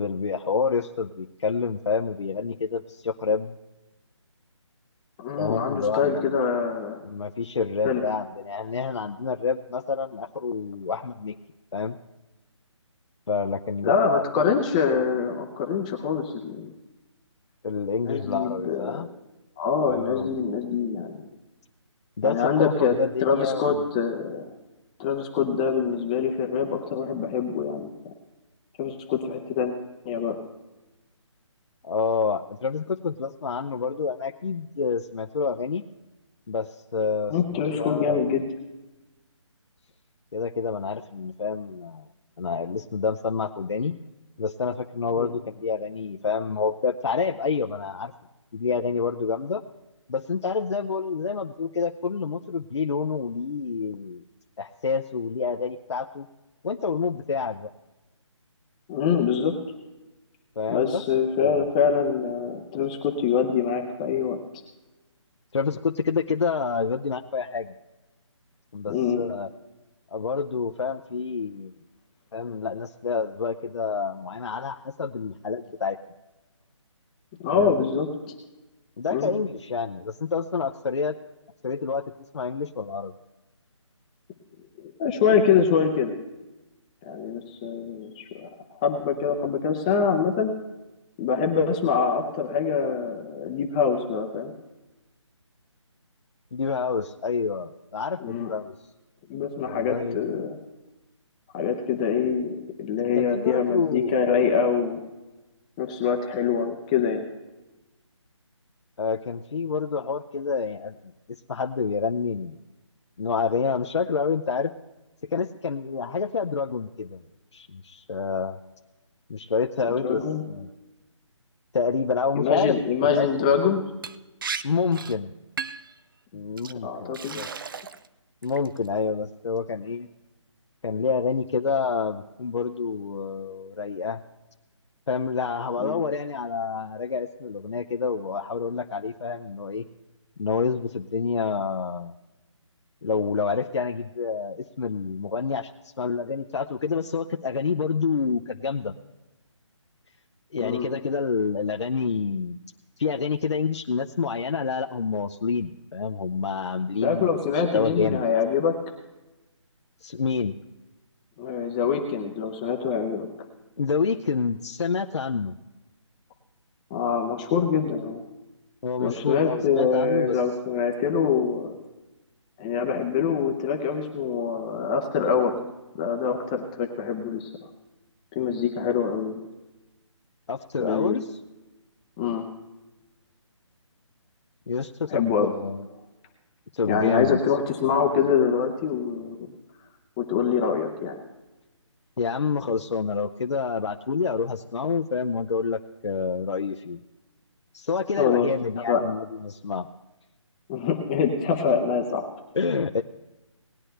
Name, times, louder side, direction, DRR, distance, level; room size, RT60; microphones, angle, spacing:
voice 1, 0.0-3.6 5.4-6.3 7.0-11.4 11.7-12.0 13.3-14.5 17.6-19.1 19.9-20.4 22.2-23.8 31.8-35.8 36.5-38.3 40.3-42.0 42.4-44.0 44.4-48.1 48.5-49.6 50.1-54.2 54.6-56.3 56.6-57.7 60.6-61.0 61.4-61.7 65.5-67.7 68.7-69.5 70.1-71.7 72.3-76.0 77.5-77.9 79.0-81.1 81.6-82.0 82.3-83.1 96.5-98.7 99.7-100.4 103.1-104.1 109.0-111.0 111.3-112.5 113.2-114.7 115.3-117.2 117.5-118.6 119.3-120.7 121.7-122.8 123.1-123.3 124.6-125.3 126.3-127.5 128.4-130.1 130.8-134.2 135.1-139.8 140.4-142.1 143.0-145.7 146.0-148.9 150.5-152.6 153.0-157.3 157.7-158.2 160.0-160.6 163.8-165.5 168.8-170.4 180.5-181.2 184.7-185.9 186.7-187.4 192.2-197.0 197.7-199.9 202.5-203.0, left 5 dB, 60° left, 3 dB, 0.7 m, -28 dB
voice 2, 5.2-7.0 7.8-8.0 13.8-16.7 18.0-19.1 19.6-21.2 22.2-23.0 23.2-24.6 25.0-27.9 28.8-29.7 30.0-30.4 37.3-38.5 45.2-45.3 58.9-59.5 60.7-64.4 68.9-69.2 77.4-78.1 79.1-79.3 84.8-86.1 87.0-88.5 88.8-90.5 91.2-94.5 98.2-98.5 99.3-100.6 101.5-105.0 105.8-107.2 119.9-120.4 122.3-123.8 126.8-127.4 135.8-136.0 150.6-150.9 157.0-158.8 161.4-163.3 166.9-168.2 169.0-171.8 172.6-175.7 176.0-177.5 178.3-179.5 180.8-181.2 182.2-182.5 185.1-185.5 186.9-189.5 190.2-191.2 198.2-198.5 198.9-199.0 200.7-202.3, left 6 dB, 15° left, 2 dB, 0.6 m, -25 dB
Liquid, 124.0-124.2 124.4-124.6 124.9-125.2 125.6-125.9 126.6-126.7 127.1-128.1 128.4-128.9, right 6 dB, 45° right, 0.5 m, -34 dB
19.0 x 9.8 x 3.3 m, 1.0 s
figure-of-eight pair, 155°, 16 cm